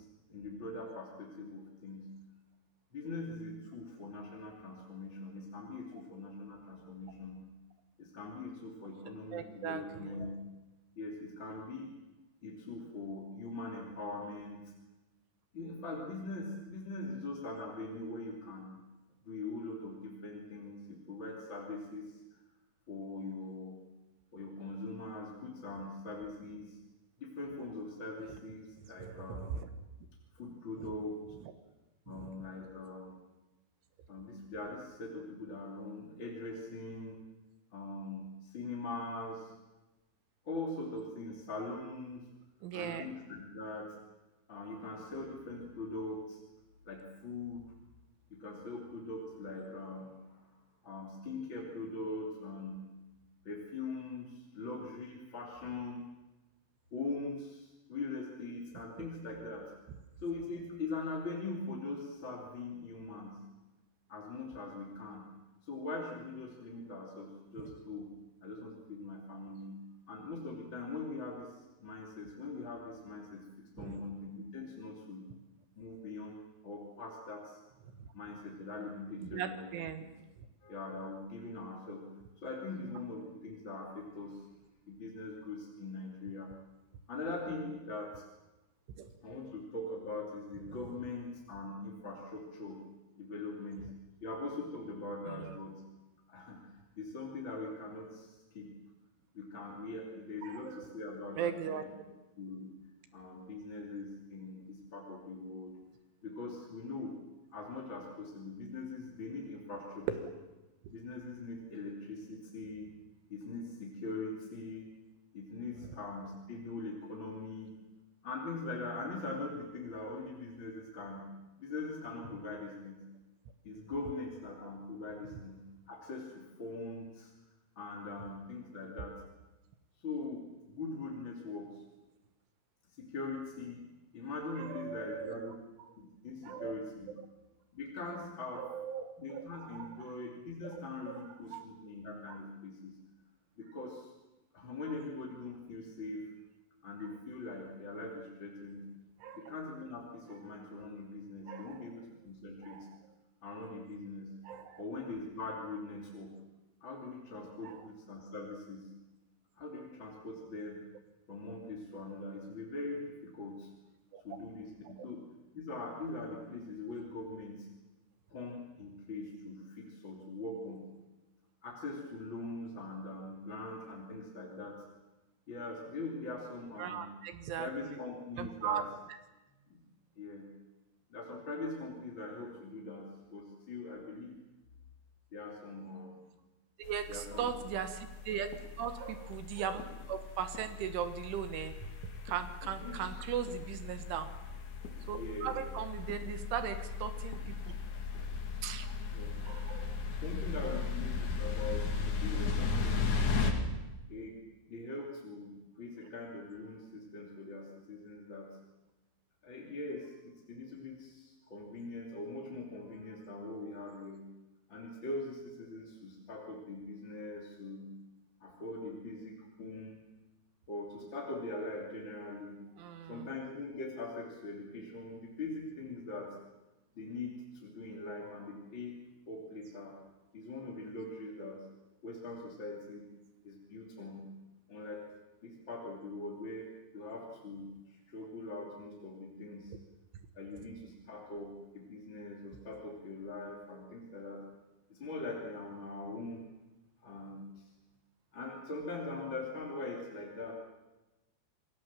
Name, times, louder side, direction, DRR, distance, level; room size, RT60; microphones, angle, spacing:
voice 1, 0.0-2.1 2.9-7.4 8.0-10.4 11.0-11.9 12.4-14.6 15.5-18.8 19.2-22.2 22.9-23.8 24.3-26.8 27.2-29.5 30.4-31.2 32.1-33.2 34.1-37.2 37.7-39.5 40.4-42.3 42.7-43.9 44.5-46.4 46.8-47.6 48.3-50.5 50.8-52.9 53.4-56.0 56.9-59.7 60.2-63.4 64.1-65.3 65.6-68.1 68.4-69.8 70.1-75.3 75.8-76.3 76.6-77.6 78.1-79.7 80.0-80.1 80.6-82.0 82.4-84.5 84.9-86.5 87.1-88.2 89.2-92.8 93.1-93.9 94.2-95.8 96.3-98.7 99.3-101.9 102.4-102.7 103.1-105.7 106.2-107.2 107.5-110.3 110.9-112.9 113.3-114.9 115.3-117.7 118.2-121.3 121.6-123.0 123.6-127.3 127.7-129.1 130.0-131.8 132.9-133.8 134.1-135.6 136.0-137.1 137.7-138.6 139.2-143.0 143.6-144.1 144.5-146.3 146.8-148.8 149.3-152.9 153.4-154.3 154.8-156.3 156.8-158.9 159.6-160.8 161.3-163.7 164.2-165.2 165.5-167.7 168.3-170.9 171.6-174.8 175.5-177.1 177.6-178.8 179.7-179.8 180.2-180.5 181.1-184.4 185.3-186.2 187.1-187.5 192.6-193.2 195.1-195.6 199.1-199.4 200.2-203.6 204.1-204.4 204.7-208.5 209.4-214.2 214.7-217.9 218.4-219.9 220.7-222.6 223.1-226.3 226.9-229.0 229.3-229.9 230.3-231.7 232.0-233.1 233.4-234.2 234.7-235.0 235.4-239.7 240.3-244.4 244.9-246.4 247.0-247.7 248.3-250.5, left 3 dB, 30° left, -1 dB, 2.8 m, -42 dB
voice 2, 9.3-10.3 29.0-29.7 32.1-32.3 42.6-43.1 73.8-74.0 78.0-78.1 79.2-80.1 89.0-89.1 90.9-91.0 95.3-95.6 100.4-100.9 101.4-101.9 134.6-135.5 136.4-136.7 138.5-140.0 140.6-141.7 142.3-142.4 149.2-149.5 151.5-151.8 152.6-152.9 154.5-154.8 157.6-157.9 164.1-164.2 164.9-165.0 176.8-178.0 178.4-178.8 186.8-188.5 188.8-189.8 190.1-191.9 192.3-194.3 195.1-197.7 198.6-198.9 199.5-200.0 222.8-223.3, right 8 dB, 70° right, 10 dB, 3.6 m, -39 dB
sound 1, 186.8-203.5, left 5 dB, 45° left, 3.1 m, -36 dB
28.0 x 20.5 x 7.5 m, 1.1 s
omnidirectional pair, 5.9 m